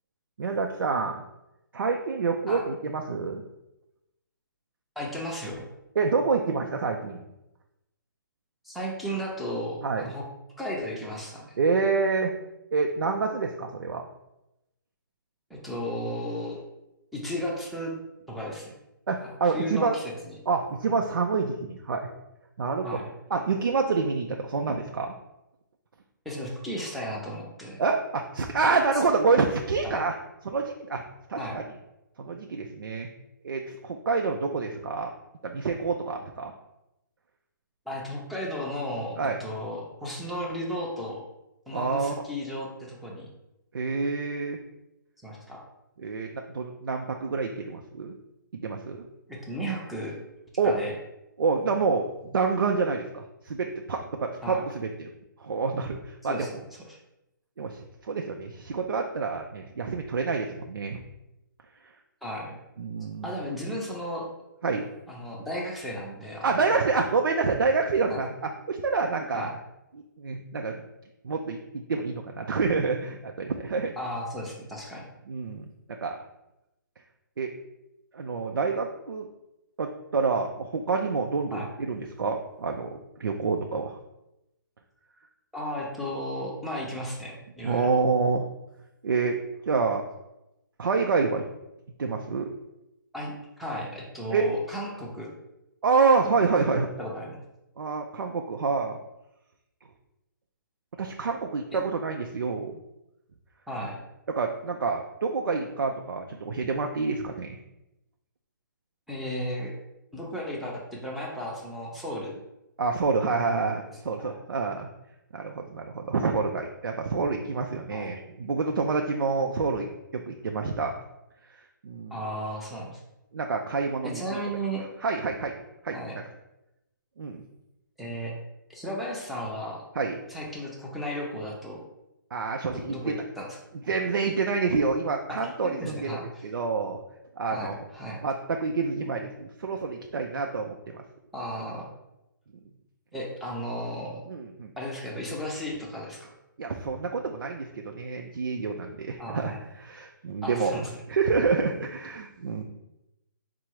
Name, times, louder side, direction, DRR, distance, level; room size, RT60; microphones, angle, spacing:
voice 1, 0.4-1.2 1.7-3.4 6.0-7.2 9.8-10.1 11.6-12.3 12.7-14.1 19.1-20.0 20.5-22.1 22.6-23.0 23.3-25.1 27.8-30.1 30.5-31.0 31.3-31.6 32.2-33.1 33.4-35.1 35.4-36.5 39.2-39.4 41.7-42.2 43.7-44.6 46.0-48.1 48.6-49.0 50.6-50.7 51.4-55.1 55.4-56.5 57.6-57.8 58.1-61.0 62.8-63.3 64.6-64.8 66.4-69.5 69.9-70.8 71.2-73.9 75.3-75.7 76.0-76.2 77.4-77.5 78.1-79.3 79.8-84.0 87.6-88.5 89.0-89.4 89.7-90.0 90.8-91.4 92.0-92.5 94.3-94.4 95.8-96.9 97.8-99.0 101.0-102.7 104.4-107.6 112.8-114.9 115.3-119.9 120.1-120.9 121.8-122.2 123.3-124.4 125.0-125.5 125.8-126.2 127.2-127.4 130.0-130.2 132.3-133.2 133.9-137.0 137.4-137.8 138.2-141.0 144.3-144.7 146.6-149.5 149.8-150.8 151.1-152.6, right 4 dB, 85° right, 3 dB, 0.4 m, -27 dB
voice 2, 5.0-5.7 8.6-10.2 10.6-11.5 15.5-16.6 17.1-17.9 18.3-18.7 19.2-20.4 22.8-23.1 26.2-27.8 29.8-30.0 31.4-31.6 37.9-39.1 39.4-41.2 41.7-43.3 45.2-45.6 49.3-50.2 50.6-50.9 54.4-54.7 56.3-56.6 56.9-57.0 62.2-62.6 63.2-64.3 65.1-66.8 68.1-68.2 69.3-69.5 74.0-75.1 81.5-81.7 85.5-88.0 93.1-95.3 96.2-97.4 101.7-101.8 103.7-104.0 109.1-109.7 110.1-112.4 114.2-114.3 117.9-118.1 122.1-123.0 124.0-124.8 125.9-126.1 128.0-128.3 128.7-129.8 130.3-131.8 132.7-133.5 135.3-136.4 137.5-138.2 141.3-141.8 143.1-144.2 144.8-146.3 149.2-149.6 150.4-150.9, equal, ahead, -4 dB, 0.6 m, -34 dB
4.4 x 2.0 x 4.5 m, 0.91 s
hypercardioid pair, 150°, 11 cm